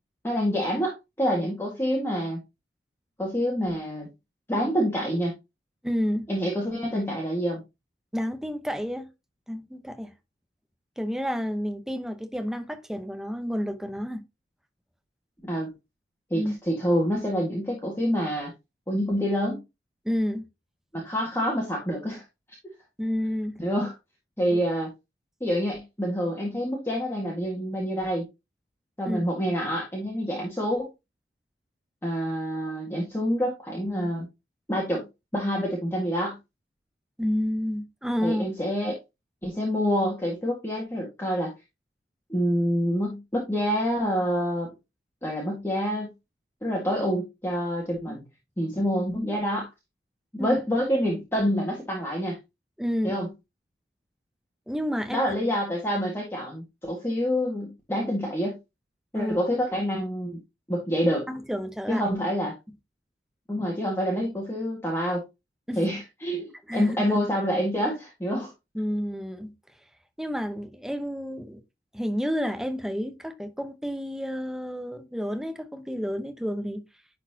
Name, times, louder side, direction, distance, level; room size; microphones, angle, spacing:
voice 1, 0.2-2.4 3.2-4.1 4.5-5.3 6.3-7.6 15.4-15.7 16.3-18.5 18.9-19.6 20.9-22.2 23.6-23.9 24.4-24.9 25.4-28.3 29.0-30.9 32.0-34.3 34.7-35.1 35.3-36.4 38.2-39.0 39.4-41.5 42.3-44.7 45.2-46.1 46.6-48.2 48.6-49.7 50.3-52.4 53.0-53.3 55.1-58.6 59.1-60.4 60.7-61.3 61.9-62.5 63.5-65.2 65.8-68.5, equal, 15° left, 1.7 m, -27 dB
voice 2, 5.8-6.3 8.1-9.1 9.5-10.1 11.0-14.2 16.3-16.5 20.0-20.4 23.0-23.6 24.5-24.6 29.1-29.2 37.2-38.5 48.1-48.2 50.4-50.6 52.8-53.2 54.7-55.3 59.1-59.4 61.3-62.0 65.7-65.9 66.7-67.2 68.7-69.5 70.2-71.6 71.9-76.8, equal, 5° right, 0.9 m, -30 dB
10.5 x 4.2 x 2.8 m
head